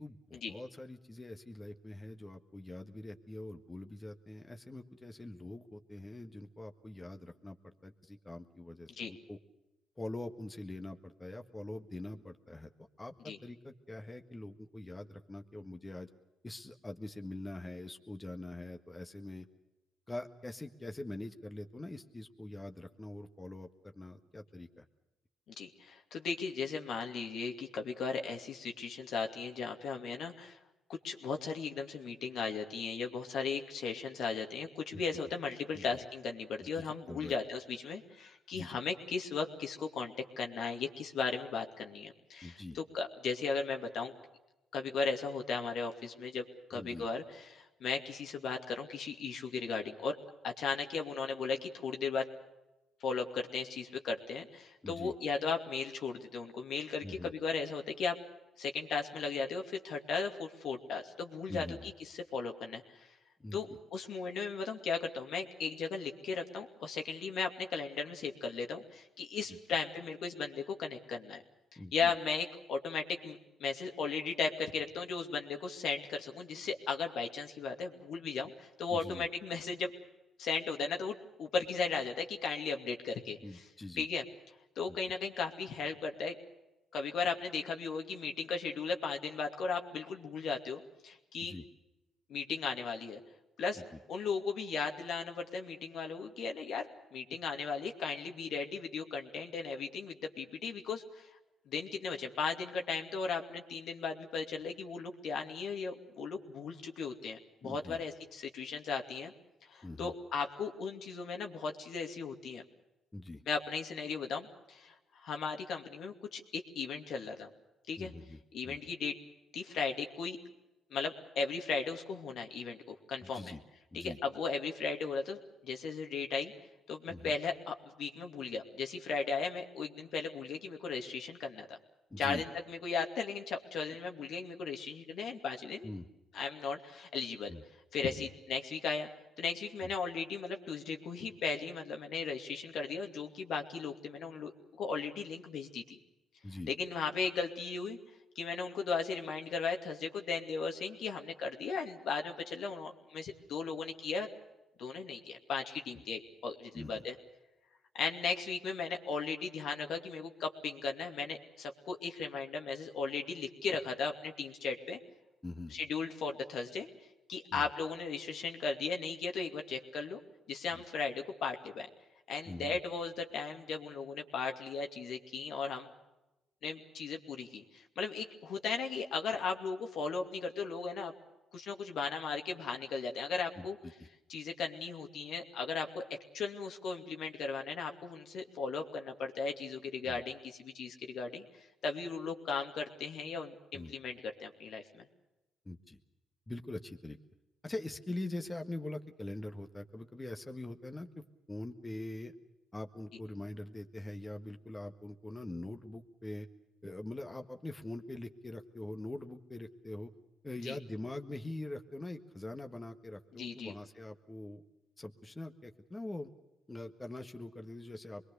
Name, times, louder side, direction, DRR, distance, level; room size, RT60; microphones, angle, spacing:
voice 1, 0.0-9.4 10.0-12.7 13.0-16.1 16.4-19.5 20.1-24.8 34.9-35.0 35.7-35.8 36.6-37.4 38.5-38.8 42.4-42.8 46.7-47.0 54.8-55.1 57.0-57.3 61.5-61.9 63.4-63.8 71.8-72.1 78.9-79.2 83.4-84.1 91.4-91.6 93.9-94.0 107.6-108.0 109.8-110.1 113.1-113.4 118.0-118.8 123.2-123.6 123.9-124.2 127.1-127.3 132.1-132.4 135.8-136.0 137.5-137.6 138.0-138.1 146.4-146.7 155.9-156.0 156.7-157.0 165.4-165.8 167.5-167.7 170.7-170.8 172.5-172.8 183.6-183.7 184.0-184.1 190.0-190.2 193.7-193.9 195.6-196.0 196.5-197.2 197.6-201.1 201.5-202.3 202.7-206.5 206.8-210.1 210.4-214.6 215.0-216.3 216.7-218.2, left 2 dB, 20° left, 5 dB, 1.6 m, -44 dB
voice 2, 25.6-30.6 30.9-44.1 44.7-50.1 50.4-52.2 53.0-58.2 58.6-63.1 63.5-71.4 71.9-79.9 80.4-83.6 84.0-84.2 84.8-86.3 86.9-91.6 92.3-93.2 93.6-93.8 94.1-101.3 101.7-109.3 109.7-112.6 113.5-117.5 117.9-118.1 118.5-119.2 119.5-120.4 120.9-123.5 123.9-125.4 125.6-126.5 126.9-131.8 132.2-135.9 136.3-137.5 137.9-139.1 139.4-146.0 146.7-148.0 148.4-154.3 154.8-157.2 157.9-165.0 165.7-166.9 167.3-170.2 170.5-171.9 172.3-175.9 176.6-181.1 181.5-183.8 184.3-186.0 186.3-191.5 191.8-195.0 210.6-210.8 213.3-213.7, left 5 dB, 70° left, 4 dB, 2.5 m, -36 dB
25.5 x 21.5 x 6.8 m, 1.0 s
cardioid pair, 90°, 0 cm